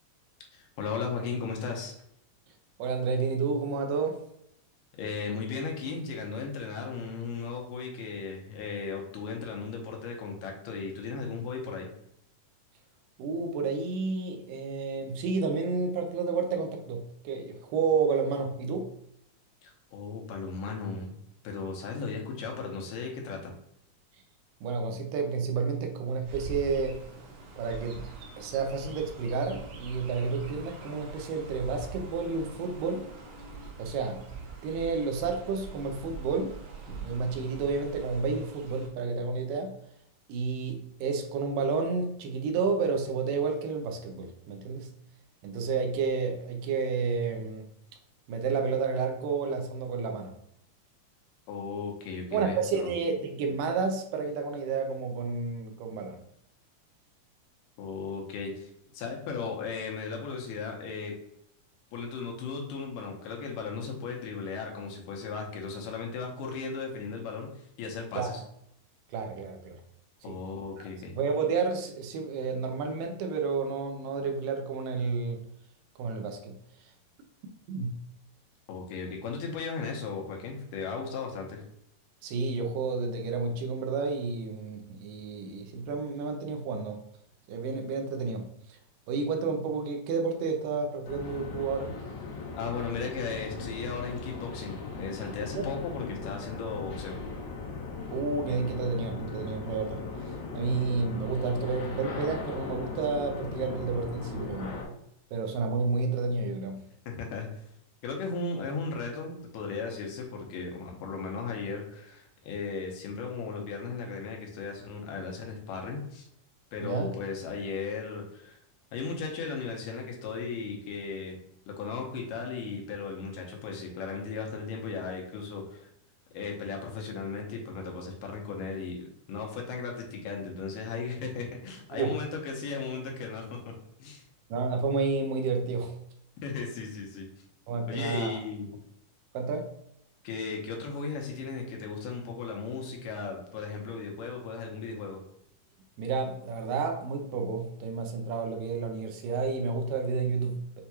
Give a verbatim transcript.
Hola, hola Joaquín, ¿cómo estás? Hola Andrés, bien, ¿y tú? ¿Cómo va todo? Eh, muy bien aquí, llegando a entrenar un, un nuevo hobby que eh, obtuve entrenando un deporte de contacto. ¿Y tú tienes algún hobby por ahí? Uh, por ahí, eh, sí, también practico deporte de contacto, que juego con las manos. ¿Y tú? Oh, balonmano. Pero, ¿sabes? Lo había escuchado, pero no sé de qué trata. Bueno, consiste principalmente es como una especie, para que sea fácil de explicar y para que lo entiendas, como una especie entre básquetbol y un fútbol. O sea, tiene los arcos como el fútbol, el más chiquitito obviamente como un baby fútbol, para que te hagas una idea, y es con un balón chiquitito, pero se botea igual que en el básquetbol, ¿me entiendes? Entonces hay que, hay que mm, meter la pelota en el arco lanzando con la mano. Ok, ok, Una ve, especie pero... de, de quemadas, para que te hagas una idea, como con, con balón. Ok, ¿sabes? Pero eh, me da la curiosidad. Eh, ponle tú, no, tú, tú, bueno, creo que el balón no se puede driblear como si fuese básquet. O sea, solamente vas corriendo defendiendo el balón y hacer Claro, pases. claro, claro, claro. Sí. Ok, ok. Se puede botear sí, eh, normalmente, pero no, no driblar como en el, como en el básquet. Ok, ok. ¿Cuánto tiempo llevas en eso, Joaquín? Te ha gustado bastante. Sí, yo juego desde que era muy chico, en verdad, y, y- y siempre me he mantenido jugando. Es bien, bien entretenido. Oye, cuéntame un poco, ¿qué, qué deporte estás practicando tú ahora? Ah, bueno, mira que estoy ahora en kickboxing. Eh, salté hace poco porque estaba haciendo boxeo. Uh, qué, qué entretenido, entretenido, la verdad. A mí me gusta harto ver, ver peleas, pero no me gusta practicar el deporte en sí, pero, pero suena muy, muy entretenido, yo creo. Creo que es un, es un reto, podría decirse, porque bueno, por lo menos ayer, eh, siempre como los viernes en la academia que estoy haciendo, a él hacen sparring, pero ¿Ya? pues ayer hay un muchacho de la universidad en la que estoy y que lo conozco y tal, y, pero el muchacho pues sí, claramente lleva bastante tiempo, ya incluso eh, pelea profesionalmente y pues me tocó hacer sparring con él y no fue tan gratificante, entonces hay, hay Uh, momentos que sí, hay momentos que no. no, no, fue muy, muy divertido. Sí, sí, sí. Como que Oye, nada, ¿y cuéntame. qué, qué otros hobbies así tienes que te gustan un poco la música? Por ejemplo, videojuegos, ¿juegas algún videojuego? Mira, la verdad, muy poco. Estoy más centrado en lo que es la universidad y me gusta ver videos en YouTube.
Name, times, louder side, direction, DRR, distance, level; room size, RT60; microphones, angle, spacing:
voice 1, 0.5-1.9 5.0-11.9 19.6-21.2 21.4-23.5 51.5-52.9 57.8-61.1 61.9-67.5 67.8-68.4 70.2-71.2 78.7-81.6 92.6-97.2 107.1-107.6 108.0-116.3 116.7-118.6 118.9-121.4 121.7-125.9 126.3-133.7 134.0-134.2 136.4-137.4 137.9-138.8 140.2-145.2, left 5 dB, 85° left, 1 dB, 2.4 m, -36 dB
voice 2, 2.8-4.2 13.2-18.9 24.6-27.1 27.6-28.1 28.4-33.1 33.8-34.2 34.6-36.6 36.9-39.7 40.3-44.9 45.4-47.7 48.3-50.3 52.3-56.2 68.1-68.3 69.1-69.8 70.3-70.4 70.8-70.9 71.2-75.4 76.0-76.6 77.7-77.9 82.2-87.0 87.5-88.5 89.1-92.0 95.6-95.7 98.1-100.0 100.5-104.8 105.3-106.8 116.8-117.1 131.9-132.1 134.5-136.0 137.7-138.4 139.3-139.7 146.0-150.8, right 4 dB, 90° right, 4 dB, 2.3 m, -30 dB
Chirp tweet, 26.2-38.9, right 4 dB, 75° right, 1.5 m, -44 dB
sound 1, 91.0-104.8, left 4 dB, 70° left, 2.1 m, -38 dB
6.7 x 2.3 x 2.9 m, 0.75 s
omnidirectional pair, 3.8 m